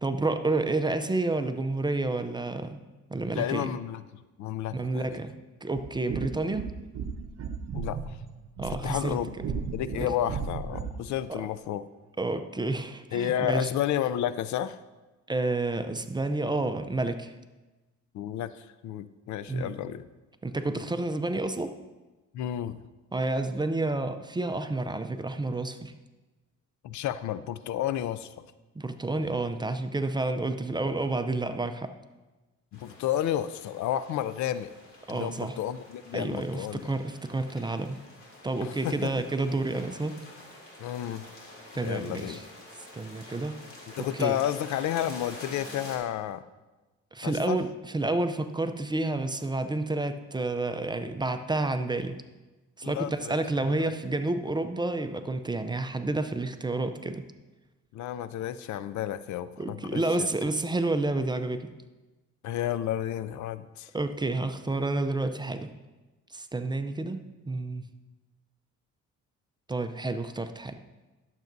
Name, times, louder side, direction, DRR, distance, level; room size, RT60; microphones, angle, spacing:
voice 1, 0.0-2.8 3.1-3.7 4.7-5.3 5.6-6.7 8.6-9.2 10.0-10.1 11.3-11.4 12.2-13.7 15.3-17.3 19.5-19.7 20.4-21.7 23.1-25.9 28.8-31.9 35.1-35.6 36.1-38.0 38.4-40.1 41.7-42.4 42.9-43.5 44.0-44.4 47.1-47.7 47.9-52.2 52.8-57.2 59.6-61.7 63.9-65.7 66.3-67.9 69.7-70.8, right 2 dB, 15° right, 8 dB, 0.5 m, -30 dB
voice 2, 3.4-4.0 4.4-5.2 7.7-8.2 8.8-9.3 9.7-11.8 13.1-14.8 18.1-20.1 22.3-22.8 26.8-28.3 32.7-34.7 35.1-36.9 38.6-39.1 40.8-41.3 41.8-42.4 44.0-46.4 47.2-47.6 52.8-53.4 53.8-53.9 57.9-60.3 62.4-63.9, left 11 dB, 70° left, 14 dB, 0.5 m, -31 dB
sound 1, 5.7-11.1, right 5 dB, 60° right, 0.7 m, -36 dB
sound 2, 32.7-46.0, left 1 dB, 45° left, 2.5 m, -48 dB
12.0 x 7.2 x 2.6 m, 1.2 s
cardioid pair, 90°, 30 cm